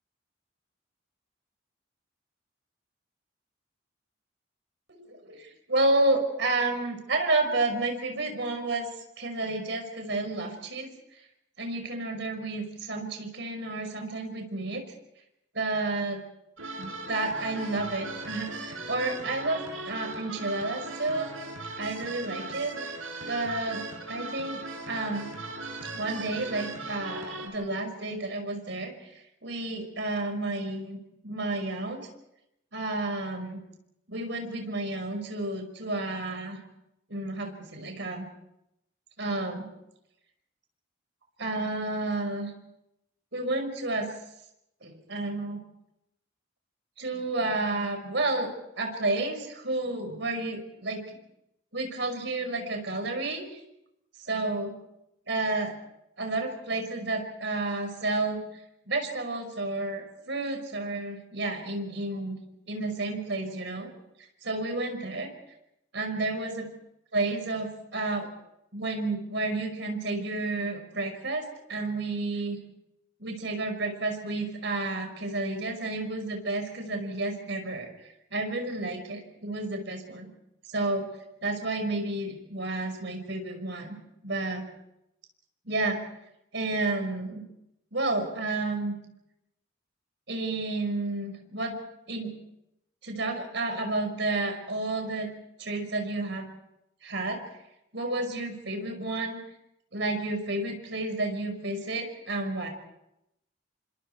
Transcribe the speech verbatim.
Well, um, I don't know, but my favorite one was quesadillas because I love cheese, and you can order with some chicken or sometimes with meat. But that I love it. Or I love uh, enchiladas too. I really like it. But I think um one day, like uh the last day that I was there, we uh my my aunt um we went with my aunt to to a mm, how to say, like a um uh we went to a s- I don't know, to uh well, a place who where you, like, we call here like a gallery. So uh a lot of places that uh sell vegetables or fruits, or yeah, in in in the same place, you know. So we went there, and there was a place of uh when where you can take your breakfast, and we we take our breakfast with uh quesadillas, and it was the best quesadillas ever. I really like it. It was the best one. So that's why maybe it was my favorite one. But yeah, and well, um in what in to talk uh, about the all the trips that you have had, what was your favorite one? Like your favorite place that you visit, and why?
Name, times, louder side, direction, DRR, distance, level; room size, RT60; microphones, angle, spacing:
voice 1, 4.9-8.9 9.2-10.9 11.6-14.8 15.5-16.2 16.8-21.3 21.8-22.9 23.3-25.3 25.9-31.0 31.2-32.1 32.7-33.6 34.1-36.6 37.1-38.2 39.2-39.7 41.4-42.5 43.3-44.1 44.8-45.6 47.0-51.0 51.7-53.6 54.3-54.7 55.3-55.7 56.2-58.4 58.9-62.4 62.7-63.9 64.4-65.3 65.9-66.7 67.1-68.3 68.7-71.4 71.7-72.6 73.2-77.9 78.3-80.3 80.7-81.1 81.4-83.9 84.2-84.7 85.7-86.0 86.5-87.4 87.9-89.0 90.3-91.8 92.1-92.3 93.0-95.3 95.6-96.5 97.0-97.4 97.9-99.4 99.9-102.7, right 2 dB, 60° right, 4 dB, 5.5 m, -31 dB
sound 1, 16.6-27.5, right 2 dB, 80° right, 5.9 m, -38 dB
28.0 x 25.5 x 4.7 m, 0.83 s
head